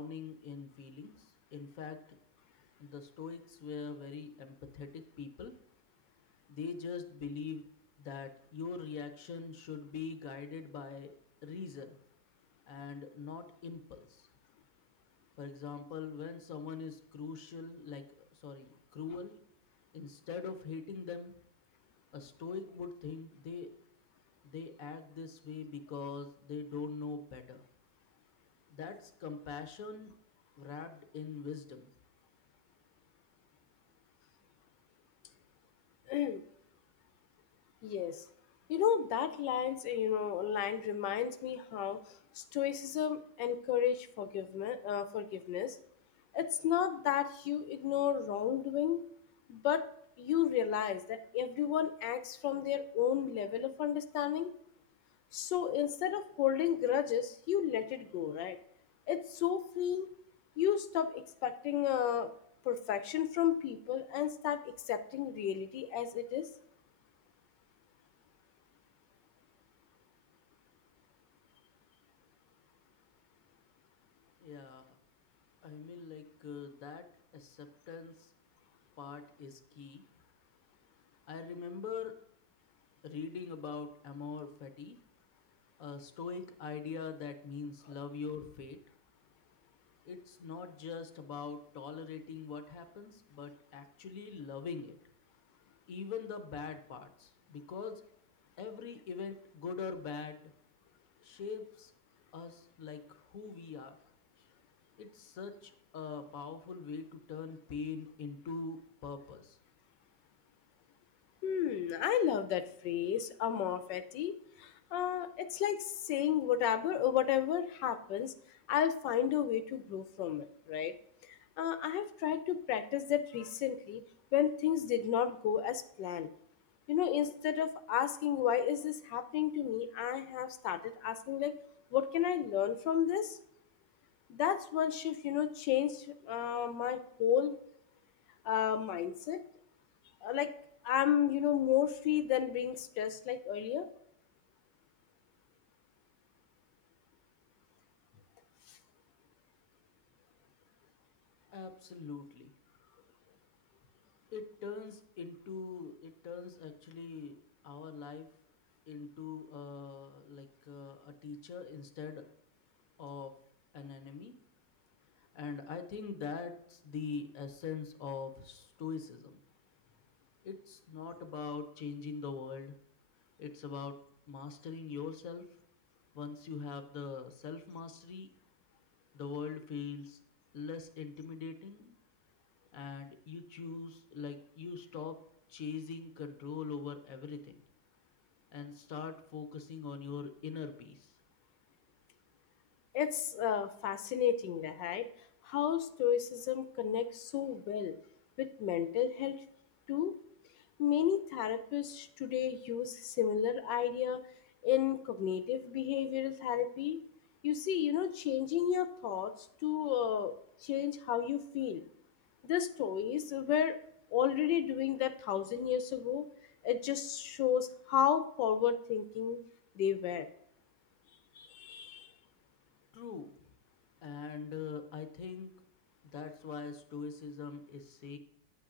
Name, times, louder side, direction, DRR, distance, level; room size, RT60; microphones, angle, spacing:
voice 1, 0.0-2.0 2.8-5.5 6.5-7.7 8.0-11.1 11.4-12.0 12.7-14.3 15.4-18.1 18.3-19.4 19.9-21.3 22.1-23.7 24.4-27.6 28.7-30.1 30.6-31.9 74.4-75.0 75.6-77.1 77.3-78.3 79.0-80.0 81.3-82.1 83.0-85.0 85.8-88.8 90.0-94.9 95.9-98.0 98.6-100.5 101.2-101.9 102.3-104.0 105.0-109.6 151.5-152.5 154.3-157.4 157.6-158.3 158.9-162.3 163.0-163.3 163.7-164.3 165.2-169.4 170.4-172.8 173.4-174.0 174.3-175.4 176.1-178.3 179.1-180.2 180.5-182.0 182.7-185.2 185.5-187.5 188.5-191.1 222.9-223.3 224.0-225.5 226.0-228.2, left 5 dB, 60° left, 8 dB, 1.0 m, -43 dB
voice 2, 36.1-36.4 37.8-38.2 38.7-42.0 42.3-45.8 46.3-49.0 49.5-49.8 50.2-54.5 55.3-58.6 59.1-60.1 60.6-62.3 62.6-66.5 111.4-118.3 118.7-121.0 121.2-124.0 124.3-126.3 126.9-131.5 131.9-133.4 134.3-137.6 138.4-139.4 140.2-140.5 140.8-143.9 148.7-148.8 192.9-195.1 195.4-198.0 198.4-199.4 199.9-200.1 200.8-204.2 204.6-207.0 207.4-210.3 210.6-211.8 212.4-213.8 214.1-216.3 216.6-219.4 219.8-220.3 221.3-222.1, left 10 dB, 90° left, 12 dB, 1.3 m, -32 dB
8.8 x 8.4 x 2.4 m, 0.72 s
omnidirectional pair, 1.9 m